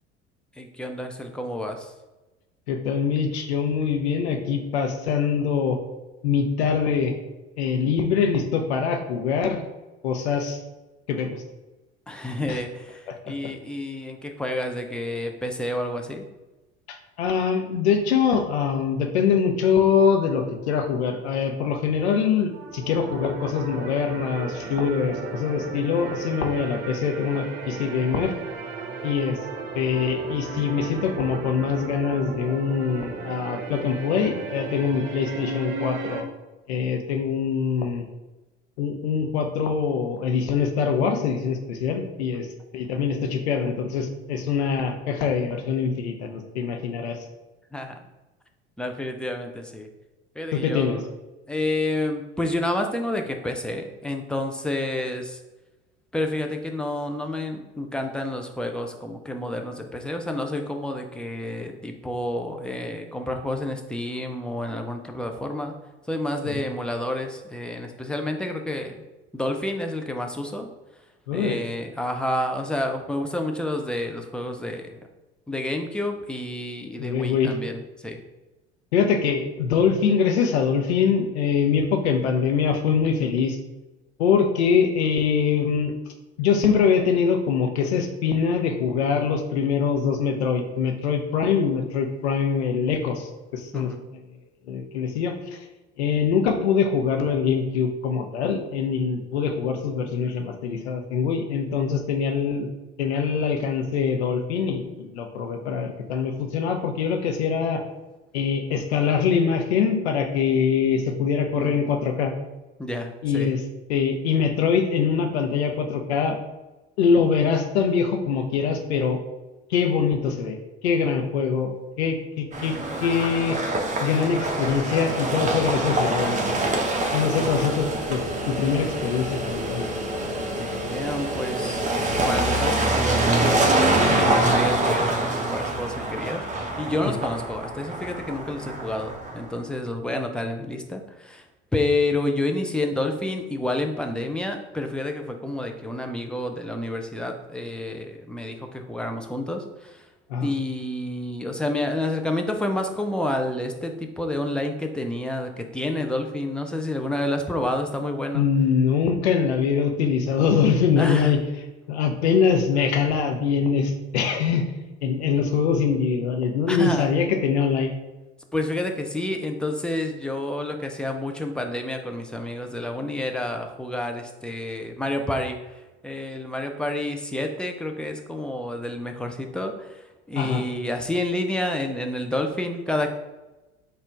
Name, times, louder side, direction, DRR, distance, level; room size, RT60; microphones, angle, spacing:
voice 1, 0.6-1.9 12.1-16.3 36.7-36.9 42.3-42.5 47.7-48.0 48.8-49.9 50.4-51.0 51.5-55.4 56.1-65.7 66.1-69.0 69.3-70.7 71.3-75.0 75.5-78.2 93.7-94.0 111.5-111.8 112.8-113.5 130.2-131.9 132.2-141.4 141.7-150.1 150.4-158.5 161.0-161.3 166.7-167.1 168.5-183.1, left 1 dB, 5° left, 4 dB, 0.5 m, -29 dB
voice 2, 2.7-5.8 6.2-7.1 7.6-9.6 10.0-10.6 11.1-11.4 12.5-12.6 13.2-13.3 16.9-28.3 29.0-29.4 29.7-36.2 36.7-38.1 38.8-42.5 42.7-47.2 50.5-51.0 66.5-66.6 71.3-71.6 77.0-77.5 78.9-83.6 84.2-85.9 86.4-93.9 94.7-95.6 96.0-102.7 103.0-107.8 108.3-112.3 113.2-113.6 113.9-116.4 117.0-119.2 119.7-120.6 120.8-123.6 124.0-126.7 127.1-128.2 128.5-129.8 137.0-137.2 150.3-150.5 158.3-161.4 161.9-164.7 165.0-167.9 180.4-180.6, left 6 dB, 70° left, 5 dB, 0.7 m, -23 dB
sound 1, 22.5-36.2, right 4 dB, 60° right, 0.8 m, -35 dB
sound 2, 122.5-139.5, right 1 dB, 20° right, 0.9 m, -25 dB
4.3 x 2.6 x 4.6 m, 1.1 s
figure-of-eight pair, 65°, 33 cm